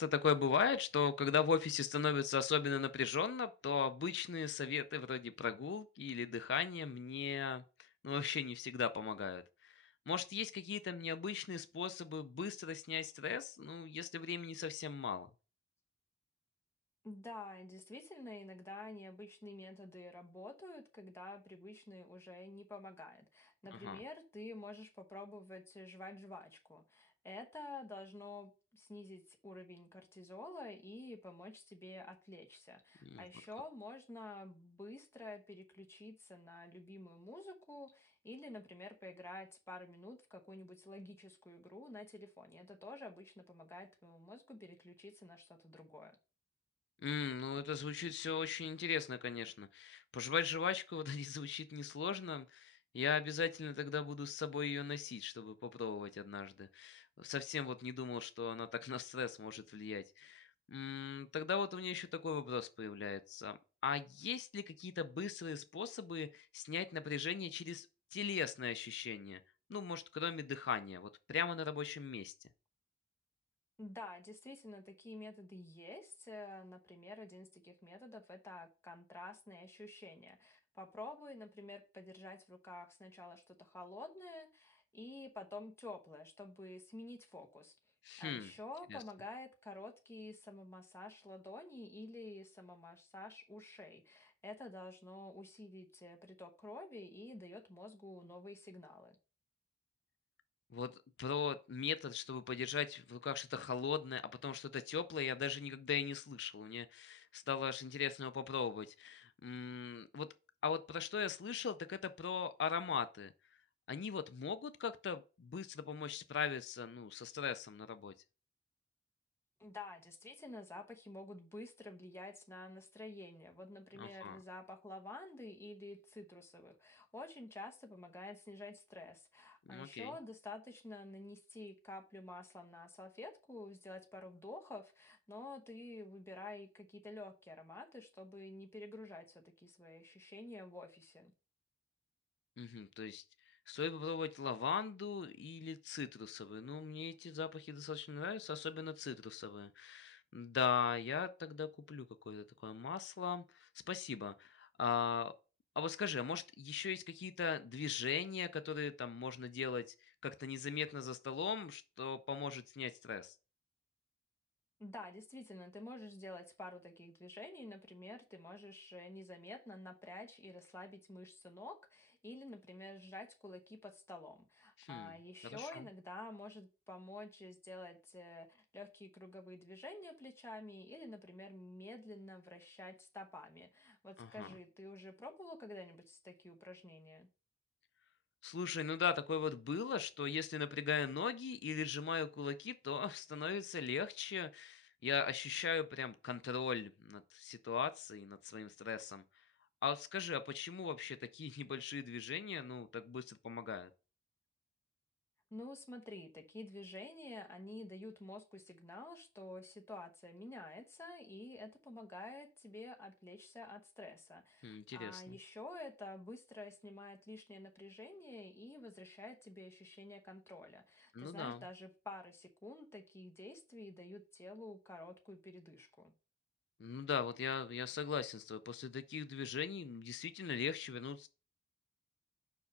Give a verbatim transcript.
То такое бывает, что когда в офисе становится особенно напряженно, то обычные советы вроде прогулки или дыхания мне ну, вообще не всегда помогают. Может, есть какие-то необычные способы быстро снять стресс, ну, если времени совсем мало? Да, действительно, иногда необычные методы работают, когда привычные уже не помогают. Ага, Например, ты можешь попробовать жевать жвачку. Это должно снизить уровень кортизола и помочь тебе отвлечься. м, А вот как. еще можно быстро переключиться на любимую музыку или, например, поиграть пару минут в какую-нибудь логическую игру на телефоне. Это тоже обычно помогает твоему мозгу переключиться на что-то другое. М, ну, это звучит все очень интересно, конечно. Пожевать жвачку вот и звучит несложно. Я обязательно тогда буду с собой ее носить, чтобы попробовать однажды. Совсем вот не думал, что она так на стресс может влиять. М, тогда вот у меня еще такой вопрос появляется. А есть ли какие-то быстрые способы снять напряжение через телесные ощущения? Ну, может, кроме дыхания, вот прямо на рабочем месте? Да, действительно, такие методы есть. Э, Например, один из таких методов– это контрастные ощущения. Попробуй, например, подержать в руках сначала что-то холодное и потом теплое, чтобы сменить фокус. А Хм, еще интересно. помогает короткий самомассаж ладоней или самомассаж ушей. Это должно усилить э, приток крови и дает мозгу новые сигналы. Вот про метод, чтобы подержать в руках что-то холодное, а потом что-то теплое, я даже никогда и не слышал. Мне стало аж интересно его попробовать. М, вот, а вот про что я слышал, так это про ароматы. Они вот могут как-то быстро помочь справиться, ну, со стрессом на работе? Да, действительно, запахи могут быстро влиять на настроение. Вот, например, Ага. запах лаванды или цитрусовых очень часто помогает снижать стресс. А Ну, еще окей. достаточно нанести каплю масла на салфетку, сделать пару вдохов, но ты выбирай какие-то легкие ароматы, чтобы не перегружать все-таки свои ощущения в офисе. Мгм. То есть стоит попробовать лаванду или цитрусовые. Ну, мне эти запахи достаточно нравятся, особенно цитрусовые. Да, я тогда куплю какое-то такое масло. Спасибо. А, а вот скажи, а может еще есть какие-то движения, которые там можно делать как-то незаметно за столом, что поможет снять стресс? Да, действительно, ты можешь сделать пару таких движений. Например, ты можешь э, незаметно напрячь и расслабить мышцы ног или, например, сжать кулаки под столом. А Хм, еще хорошо. иногда может помочь сделать легкие круговые движения плечами или, например, медленно вращать стопами. Вот Ага. скажи, ты уже пробовала когда-нибудь такие упражнения? Слушай, ну да, такое вот было, что если напрягаю ноги или сжимаю кулаки, то становится легче. Я ощущаю прям контроль над ситуацией, над своим стрессом. А вот скажи, а почему вообще такие небольшие движения, ну, так быстро помогают? Ну, смотри, такие движения, они дают мозгу сигнал, что ситуация меняется, и это помогает тебе отвлечься от стресса. Хм, А интересно. еще это быстро снимает лишнее напряжение и возвращает тебе ощущение контроля. Ты Ну знаешь, да. даже пара секунд таких действий дают телу короткую передышку. Ну да, вот я, я согласен с тобой. После таких движений м, действительно легче вернуться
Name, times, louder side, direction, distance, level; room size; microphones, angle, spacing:
voice 1, 0.0-9.7 10.1-15.3 23.8-24.0 33.0-33.2 47.0-63.6 63.8-67.9 68.1-69.4 69.7-72.3 88.1-88.5 88.9-89.0 100.7-100.9 101.2-110.3 110.6-113.3 113.9-118.1 124.0-124.4 129.7-130.1 142.6-143.2 143.7-155.3 155.8-159.9 160.2-163.3 174.8-175.1 175.4-175.8 184.2-184.5 188.4-199.2 199.8-203.9 214.6-215.4 221.1-221.6 226.8-231.3, left 6 dB, 75° left, 0.4 m, -39 dB
voice 2, 17.0-46.2 73.8-87.7 88.2-99.2 119.6-141.3 164.8-187.3 205.5-226.1, left 2 dB, 15° left, 1.0 m, -51 dB
5.4 x 4.7 x 5.1 m
head